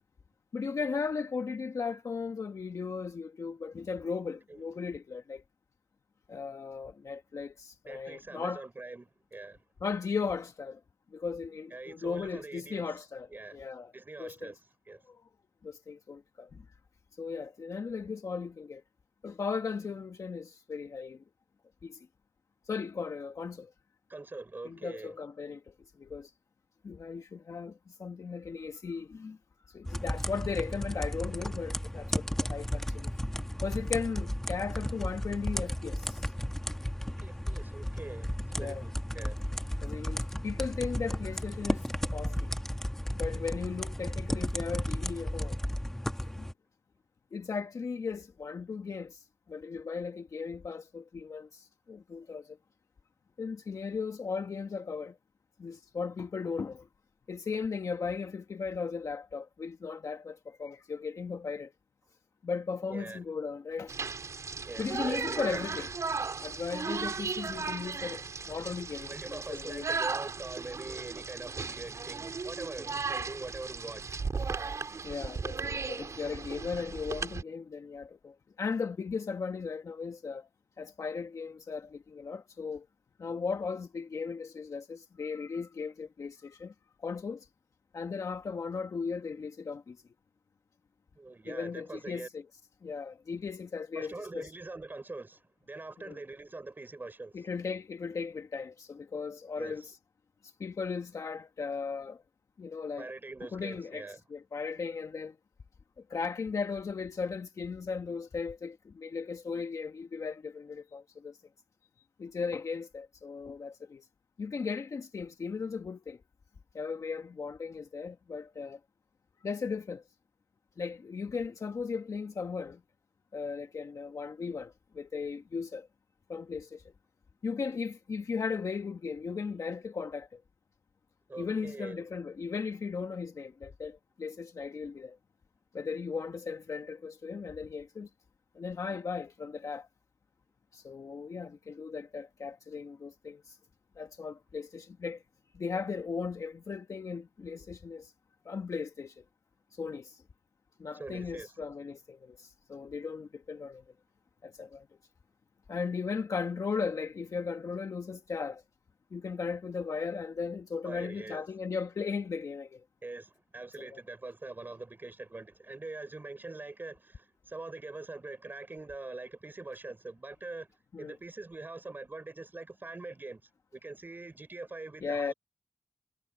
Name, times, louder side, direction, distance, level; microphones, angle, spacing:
voice 1, 0.5-5.4 6.3-8.6 9.8-10.8 11.1-13.9 14.2-14.5 15.1-15.2 15.6-16.6 17.2-18.8 19.2-21.2 21.8-22.1 22.6-23.7 24.6-26.3 26.8-29.4 29.7-33.2 33.6-36.3 38.6-38.8 39.8-42.5 43.1-45.6 46.2-46.5 47.3-52.6 53.4-55.2 55.6-56.9 57.3-61.7 62.4-64.0 64.8-65.9 66.4-69.8 74.5-74.6 75.0-80.5 80.8-82.9 83.2-86.7 87.0-87.5 87.9-90.0 91.5-92.4 92.8-94.5 96.1-96.2 97.3-99.8 100.4-102.2 102.6-103.1 103.5-105.4 106.1-111.4 112.2-114.1 114.4-116.2 116.7-118.8 119.4-120.0 120.8-122.8 123.3-125.9 126.3-126.9 127.4-130.4 131.4-135.2 135.7-138.1 138.5-139.9 140.7-143.6 144.0-145.2 145.5-148.1 148.4-149.2 149.7-150.2 150.8-153.8 154.4-154.9 155.7-158.6 159.1-162.8 163.8-164.0 170.9-171.1 175.0-175.3, left 5 dB, 65° left, 1.4 m, -37 dB
voice 2, 7.9-9.6 11.7-12.9 13.3-13.6 13.9-15.1 24.1-25.2 36.9-39.5 62.9-63.2 64.7-65.6 69.1-74.1 91.2-92.3 93.9-97.5 99.6-99.9 103.0-104.2 131.3-132.0 150.9-151.5 160.8-161.5 163.0-175.3, right 3 dB, 35° right, 5.9 m, -44 dB
sound 1, 29.9-46.5, left 1 dB, 5° left, 1.5 m, -34 dB
sound 2, 63.9-77.4, right 4 dB, 60° right, 4.3 m, -36 dB
cardioid pair, 60°, 6 cm